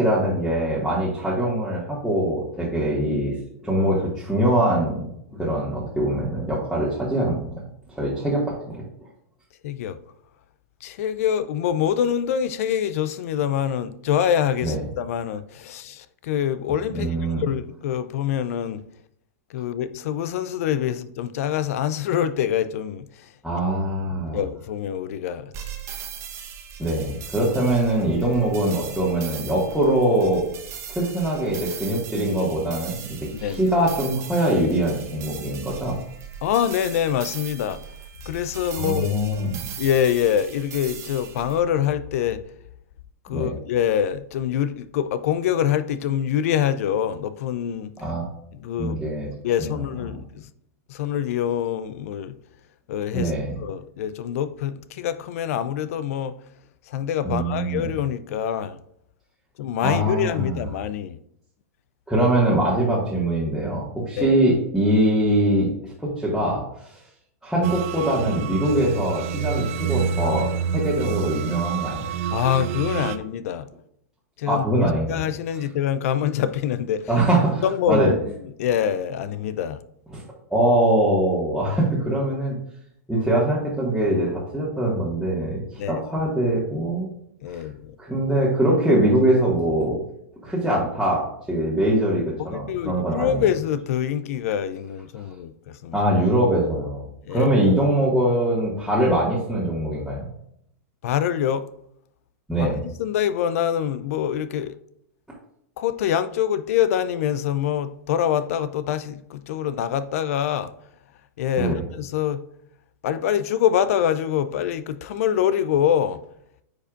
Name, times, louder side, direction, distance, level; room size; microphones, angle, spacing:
voice 1, 0.0-3.3 3.6-5.1 5.4-7.4 7.9-8.8 14.6-14.8 17.0-17.4 23.4-24.4 26.8-30.4 30.9-36.0 38.7-39.6 43.3-43.5 48.0-48.2 48.8-49.3 49.6-49.7 53.1-53.6 57.2-57.9 59.8-60.6 62.1-66.6 67.4-72.1 74.4-75.2 77.1-78.1 80.1-80.2 80.5-82.5 83.1-87.1 87.5-87.6 88.0-90.0 90.4-93.4 95.9-97.0 97.3-100.3 102.5-102.8 111.6-111.8, right 1 dB, ahead, 1.8 m, -22 dB
voice 2, 9.6-10.0 10.8-18.8 19.5-23.3 24.3-25.5 33.3-33.7 36.4-37.8 38.3-39.3 39.8-42.4 43.2-47.9 48.6-49.0 49.4-50.4 50.9-52.4 52.9-53.3 53.6-56.3 56.9-58.8 59.6-61.2 64.2-64.4 72.3-73.7 74.4-77.0 77.6-78.2 78.6-79.8 85.8-86.0 87.4-88.0 92.5-96.0 97.3-97.5 101.0-101.7 102.5-102.7 103.0-104.7 105.8-110.7 111.4-112.4 113.0-116.2, left 9 dB, 60° left, 0.5 m, -25 dB
sound 1, 25.5-41.6, right 8 dB, 35° right, 1.2 m, -39 dB
sound 2, 67.6-73.2, right 7 dB, 55° right, 0.5 m, -27 dB
9.6 x 4.5 x 2.6 m
hypercardioid pair, 115°, 9 cm